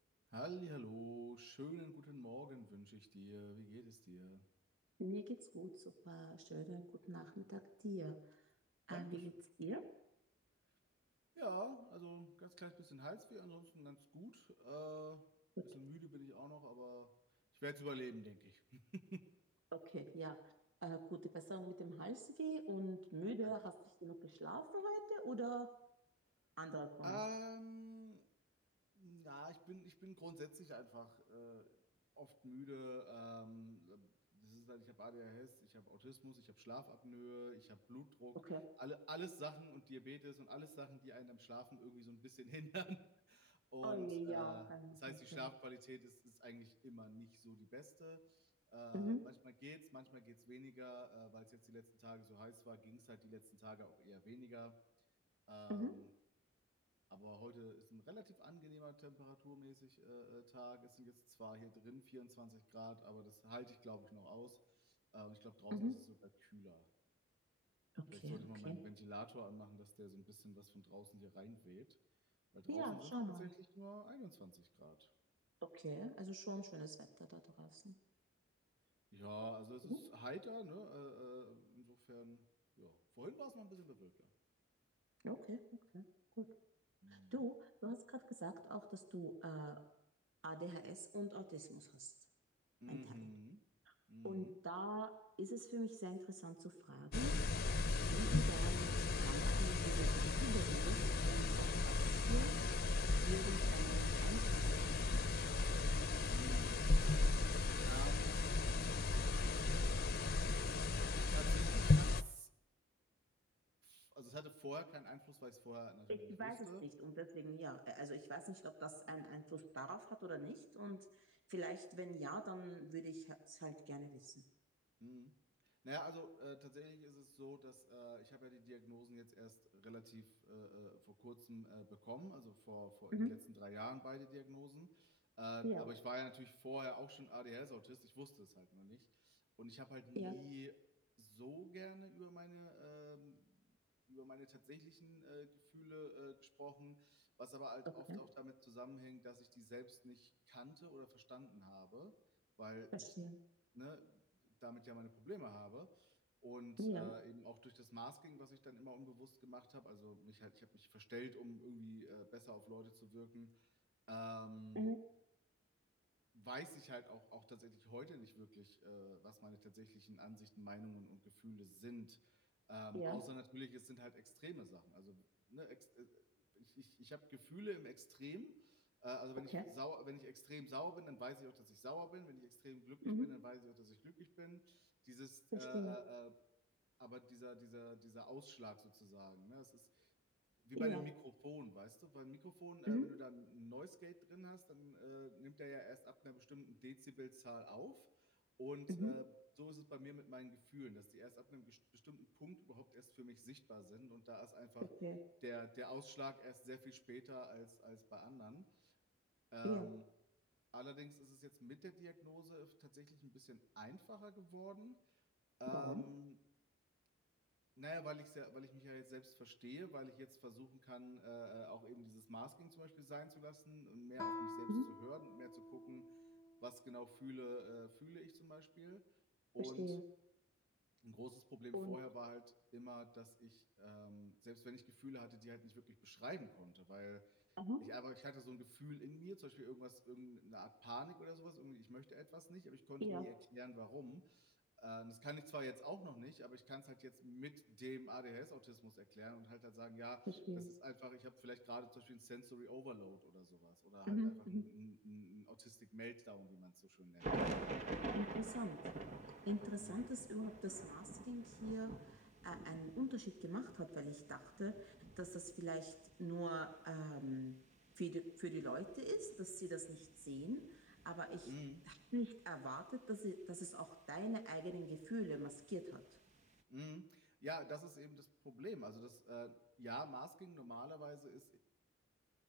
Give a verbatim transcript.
Hallihallo, schönen guten Morgen wünsche ich dir. Wie geht es dir? Mir geht's gut, super. Schönen guten Nachmittag dir. Ähm, wie Dankeschön. geht's dir? Ja, also 'n ganz kleines bisschen Halsweh, ansonsten ganz gut. Äh, Gut. bisschen müde bin ich auch noch, aber ich werde es überleben, denke ich. Okay, ja. Äh, gute Besserung mit dem Halsweh und müde. Hast Dankeschön. du genug geschlafen heute oder anderer Grund? Ähm, ja, ich bin ich bin grundsätzlich einfach, äh, oft müde. Ähm, das ist halt ich habe A D H S, ich habe Autismus, ich habe Schlafapnoe, ich habe Blutdruck, Okay. alle alles Sachen und Diabetes und alles Sachen, die einen am Schlafen irgendwie so 'n bisschen hindern. Oh Und, je, ja, äh, kann das heißt, die okay. Schlafqualität ist ist eigentlich immer nicht so die beste. Äh, Mhm. manchmal geht's, manchmal geht's weniger. Äh, weil's jetzt die letzten Tage so heiß war, ging's halt die letzten Tage auch eher weniger. Ähm, Mhm. aber heute ist 'n relativ angenehmer temperaturmäßig, äh, äh, Tag. Es sind jetzt zwar hier drin vierundzwanzig Grad, aber das halte ich, glaube ich, noch aus. Äh, und ich glaube, draußen ist es Mhm. sogar kühler. Vielleicht Okay, sollte ich mal meinen okay. Ventilator anmachen, dass der so 'n bisschen was von draußen hier reinweht, weil draußen Ja, sind's schau mal. tatsächlich nur einundzwanzig Grad. Okay, also schon schönes Wetter da draußen. Ja, also es ist Mhm. heiter, ne? Äh, äh, insofern, ja. Vorhin war's noch 'n bisschen bewölkter. Okay, okay, gut. Mhm. Du, du hast grad gesagt auch, dass du, äh, A D H S und Autismus hast, ein Teil. Mhm. Und Mhm. da ist es für mich sehr interessant zu fragen, wie du damit klarkommst oder wie du reagierst, wenn was passiert während deiner Krankheit. Mhm. Ähm tatsächlich hat's f also, es hatte vorher keinen Einfluss, weil ich's vorher natürlich Ich nicht weiß es wusste. nicht und deswegen ja. Äh, also, ich weiß nicht, ob das einen Einfluss darauf hat oder nicht und vielleicht, wenn ja, dann würde ich es halt gerne wissen. Mhm. Na ja, also, äh, tatsächlich ist es so, dass äh, ich habe ja die Diagnosen jetzt erst relativ, äh, äh, vor Kurzem, äh, bekommen, also, vor vor in den letzten Mhm. drei Jahren beide Diagnosen. Äh, aber Ja. ich war ja natürlich vorher auch schon A D H S-Autist, ich wusste es halt nur nicht. Und ich habe halt Ja. nie so gerne über meine ähm, über meine tatsächlichen, äh, Gefühle, äh, gesprochen, was aber halt oft auch Okay. damit zusammenhängt, dass ich die selbst nicht kannte oder verstanden habe, weil ich, Verstehe. ne, damit ja meine Probleme habe. Und, Ja. äh, eben auch durch das Masking, was ich dann immer unbewusst gemacht habe, also, mich halt ich habe mich verstellt, um irgendwie, äh, besser auf Leute zu wirken. Ähm Mhm. weiß ich halt auch auch tatsächlich heute nicht wirklich, äh, was meine tatsächlichen Ansichten, Meinungen und Gefühle sind. Ähm, außer Ja. natürlich, es sind halt extreme Sachen. Also, ne, ex äh, ich ich ich habe Gefühle im Extrem. Äh, also, wenn ich Okay. sauer wenn ich extrem sauer bin, dann weiß ich auch, dass ich sauer bin. Wenn ich extrem glücklich bin, dann weiß Mhm. ich auch, dass ich glücklich bin. Dieses, äh, Verstehe. äh, äh aber dieser dieser dieser Ausschlag sozusagen, ne? Es ist wie bei 'nem Ja. Mikrofon, weißt du? Beim Mikrofon, äh, wenn du da Mhm. 'n Noise Gate drin hast, dann, äh, nimmt der ja erst ab 'ner bestimmten Dezibelzahl auf. Und, äh, Mhm. so ist es bei mir mit meinen Gefühlen, dass die erst ab 'nem ges bestimmten Punkt überhaupt erst für mich sichtbar sind. Und da ist einfach Okay. der der Ausschlag erst sehr viel später als als bei anderen. Ja. Ähm, allerdings ist es jetzt mit der Diagnose f tatsächlich 'n bisschen einfacher geworden. Warum? Ähm na ja, weil ich's ja weil ich mich ja jetzt selbst verstehe, weil ich jetzt versuchen kann, äh, äh, auch eben dieses Masking zum Beispiel sein zu lassen und mehr auf mich selbst zu hören und Mhm. mehr zu gucken, was genau fühle äh, fühle ich zum Beispiel. Und Verstehe. 'n großes Problem vorher Und war halt immer, dass ich, ähm, selbst wenn ich Gefühle hatte, die halt nicht wirklich beschreiben konnte, weil ich Aha. einfach ich hatte so 'n Gefühl in mir, zum Beispiel irgendwas irgend 'ne Art Panik oder so was, irgendwie ich möchte etwas nicht, aber ich konnte nie Ja. erklären, warum. Ähm, das kann ich zwar jetzt auch noch nicht, aber ich kann's halt jetzt mit dem A D H S-Autismus erklären und halt halt sagen: „Ja, das ist Verstehe. einfach ich habe vielleicht grade zum Beispiel 'n Sensory Overload oder so was oder halt Mhm, einfach 'n mhm. 'n 'n 'n Autistic Meltdown“, wie man's so schön nennt. Interessant. Interessant, Mhm. dass überhaupt das Masking hier, äh, einen Unterschied gemacht hat, weil ich dachte, dass das vielleicht nur, ähm, für die für die Leute ist, dass sie das nicht sehen, aber ich Mhm. habe nicht erwartet, dass sie dass es auch deine eigenen Gefühle maskiert hat. Mhm. Ja, das ist eben das Problem. Also, das, äh ja, Masking normalerweise ist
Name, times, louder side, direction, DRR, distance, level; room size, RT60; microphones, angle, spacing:
voice 1, 0.3-4.4 8.9-9.3 11.4-15.2 15.7-17.1 17.6-19.2 23.4-23.5 27.0-28.3 29.0-31.7 32.2-38.4 38.8-43.0 43.3-44.7 45.0-48.2 48.7-54.7 55.5-56.1 57.1-61.1 61.4-64.6 64.8-66.1 66.4-66.9 68.1-71.9 72.5-73.1 73.4-75.1 79.1-82.4 82.8-84.3 87.0-87.5 92.8-93.6 94.1-94.6 106.3-106.7 107.0-107.1 107.9-108.4 109.5-109.8 111.3-112.5 113.8-116.8 125.0-125.3 125.8-140.8 141.2-143.4 144.1-145.5 145.7-152.1 152.6-152.9 153.7-154.1 154.6-156.1 156.4-163.5 164.1-164.9 166.3-172.2 172.7-175.2 175.5-176.2 176.5-186.3 187.0-190.1 190.7-198.3 198.6-199.3 199.6-201.8 202.0-204.8 205.4-208.9 209.5-210.0 210.7-215.0 215.6-216.4 217.8-224.7 225.0-226.0 226.6-229.0 229.5-230.0 231.0-232.4 232.7-237.2 237.8-250.2 250.5-257.3 258.4-258.6 259.8-260.0 271.4-271.8 276.7-281.6, equal, 55° right, 9 dB, 1.9 m, -52 dB
voice 2, 5.0-8.2 8.9-9.3 9.6-9.8 19.7-20.4 20.8-23.7 24.0-25.7 26.6-27.2 38.4-38.6 43.8-45.4 48.9-49.2 55.7-55.9 65.7-65.9 68.0-68.4 68.6-68.8 72.7-73.5 75.7-78.0 85.2-85.6 85.9-86.1 86.4-86.5 87.1-89.8 90.4-92.1 92.9-93.1 93.9-94.0 94.2-95.1 95.4-102.5 103.2-105.1 116.1-124.4 133.1-133.3 135.6-135.9 140.2-140.4 148.1-148.2 152.9-153.4 156.8-157.1 164.8-165.0 172.9-173.2 179.5-179.6 183.0-183.3 185.5-186.0 190.7-191.0 192.9-193.1 198.9-199.1 205.0-205.2 209.6-209.9 215.7-216.0 224.7-224.9 229.6-230.0 231.7-232.0 237.6-237.8 243.0-243.3 250.3-250.7 254.1-254.6 258.1-258.8 259.2-265.9 266.2-267.5 268.0-271.5 271.9-276.0, right 1 dB, 75° right, 6 dB, 1.8 m, -45 dB
sound 1, 97.1-112.2, left 3 dB, 50° left, 0.8 m, -35 dB
Guitar, 224.2-226.6, left 3 dB, 15° left, 1.1 m, -49 dB
sound 2, 257.2-272.3 272.8-272.9 274.1-276.6, right 2 dB, 35° right, 1.6 m, -50 dB
21.0 x 20.5 x 6.9 m, 0.82 s
head